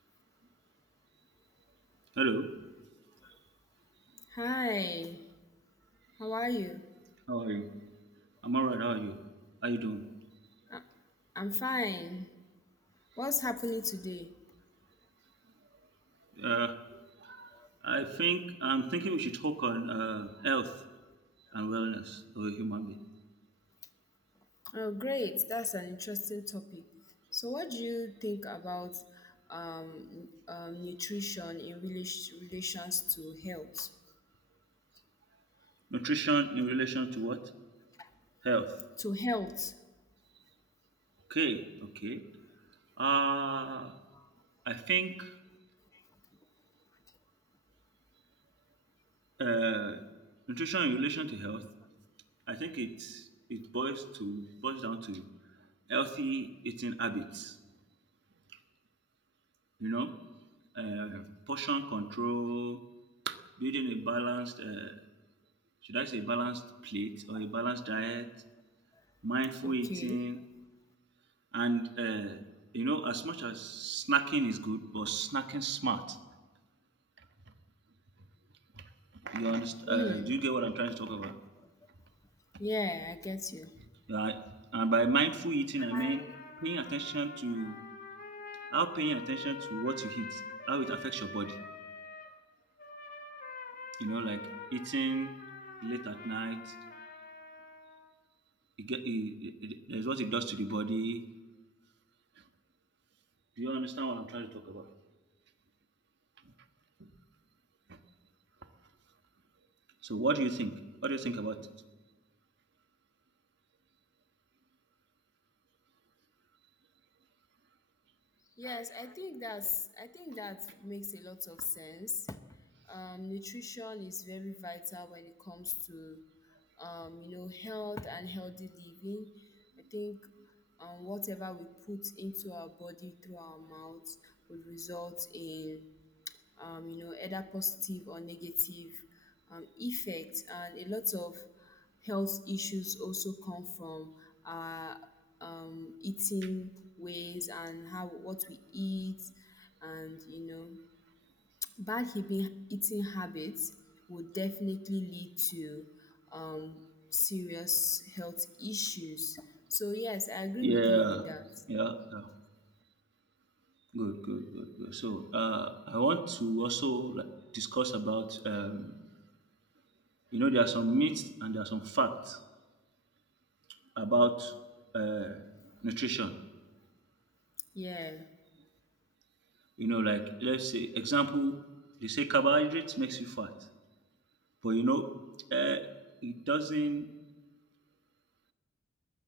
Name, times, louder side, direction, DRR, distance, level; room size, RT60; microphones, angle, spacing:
voice 1, 2.2-2.5 7.3-7.7 8.4-9.2 9.6-10.0 16.4-16.8 17.2-17.5 17.8-20.7 21.5-23.0 35.9-37.4 38.4-38.7 41.3-42.2 43.0-43.9 44.6-45.3 49.4-50.0 50.5-51.6 52.5-55.2 55.9-57.5 59.8-60.1 60.7-62.8 63.3-65.0 65.8-68.3 69.2-70.4 71.5-72.4 72.7-76.2 79.2-81.4 84.1-84.4 84.7-86.2 86.6-87.8 88.7-90.4 90.7-91.6 94.0-95.3 95.8-96.6 98.8-101.2 103.6-104.8 107.0-107.1 110.0-111.6 160.6-161.2 161.7-162.3 163.9-167.3 167.5-168.9 170.3-172.4 174.0-174.5 174.9-175.4 175.8-176.3 179.8-181.6 182.0-183.5 184.6-185.1 185.5-185.9 186.2-187.1, right 3 dB, 65° right, 9 dB, 1.4 m, -32 dB
voice 2, 4.3-5.3 6.2-6.8 10.7-10.8 11.3-12.3 13.2-14.3 17.5-17.7 21.5-21.6 24.6-26.9 27.3-33.9 38.0-38.1 39.0-39.8 44.1-44.3 45.9-46.0 67.3-67.5 69.6-70.2 79.9-80.3 80.9-81.0 81.6-81.7 82.6-83.7 85.8-86.4 118.6-122.4 122.9-126.2 126.8-129.3 129.9-130.2 130.8-135.8 136.6-145.0 145.4-146.7 147.0-150.8 151.8-153.7 154.1-156.8 157.1-161.4 177.7-178.3, left 3 dB, 20° left, 10 dB, 1.0 m, -38 dB
Trumpet, 85.8-92.3 92.8-98.1, left 4 dB, 50° left, 2.7 m, -46 dB
21.5 x 20.0 x 7.6 m, 1.2 s
head